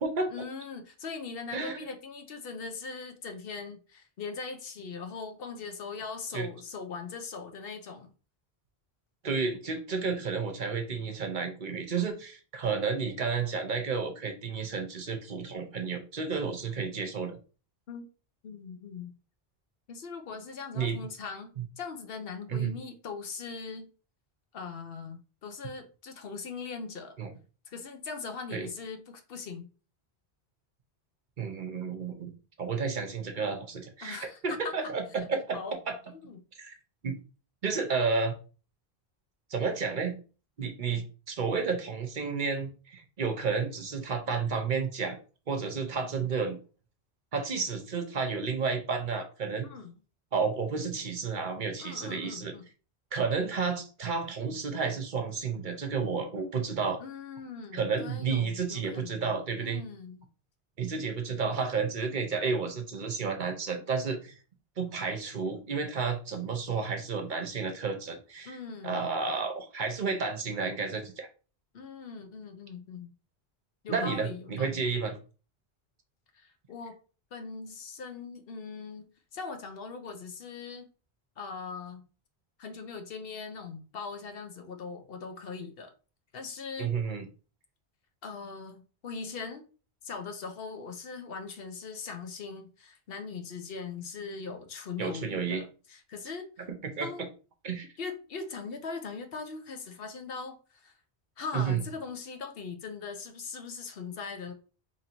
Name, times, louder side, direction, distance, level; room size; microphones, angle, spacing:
voice 1, 0.3-8.1 17.9-18.1 18.4-19.1 19.9-21.5 21.8-23.9 24.5-27.2 27.7-29.7 34.0-34.7 35.5-35.8 36.2-36.4 49.6-50.0 51.8-52.7 57.0-60.2 68.4-69.1 71.7-73.1 73.8-74.8 76.3-76.9 77.3-80.9 81.4-82.0 82.6-85.9 86.3-86.9 88.2-89.6 90.0-95.6 95.9-96.7 97.0-97.2 98.0-100.9 101.4-104.5, left 5 dB, 70° left, 0.9 m, -40 dB
voice 2, 9.2-17.4 20.7-21.0 21.6-21.7 22.5-22.7 27.2-27.3 28.5-28.7 31.4-32.3 32.6-35.6 35.9-36.0 36.6-36.7 37.0-37.2 37.6-38.3 39.5-40.2 40.6-45.2 45.5-46.6 47.3-49.7 50.3-52.5 53.1-57.0 57.7-59.8 60.8-64.3 64.8-68.6 68.8-71.3 73.9-75.2 86.8-87.3 95.0-95.6 96.7-97.3 97.6-97.9 101.5-101.8, right 5 dB, 55° right, 0.8 m, -31 dB
3.0 x 2.6 x 4.3 m
omnidirectional pair, 1.0 m